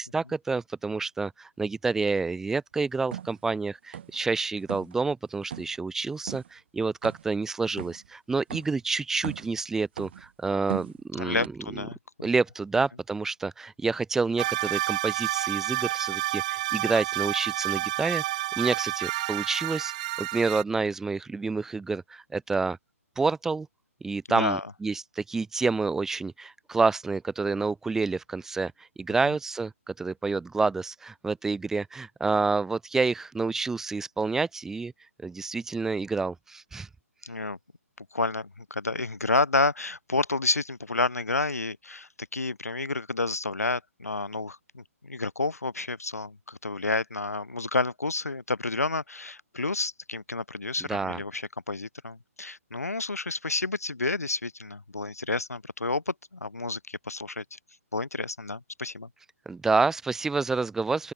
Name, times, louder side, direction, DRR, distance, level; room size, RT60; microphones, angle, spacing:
voice 1, 0.0-11.4 12.2-19.9 20.2-22.8 23.2-23.7 24.0-28.7 29.0-34.9 35.2-36.9 50.9-51.2 59.5-61.1, right 4 dB, 5° right, 0.9 m, -28 dB
Walking up and downstairs.Wooden stair(dns Vlshpng Eq), 3.1-3.3 3.9-4.3 4.6-4.9 5.5-5.8 6.3-6.5 7.0-7.4 7.8-8.1 8.5-8.8 9.1-9.6 10.0-10.3 10.7-11.0 11.4-11.5, right 10 dB, 45° right, 4.9 m, -37 dB
voice 2, 11.2-12.0 24.3-24.6 29.2-29.4 37.2-37.6 38.0-57.4 57.9-59.1, left 3 dB, 80° left, 1.1 m, -30 dB
sound 1, 14.4-20.6, right 17 dB, 30° right, 0.4 m, -30 dB
open air
figure-of-eight pair, 135°, 8 cm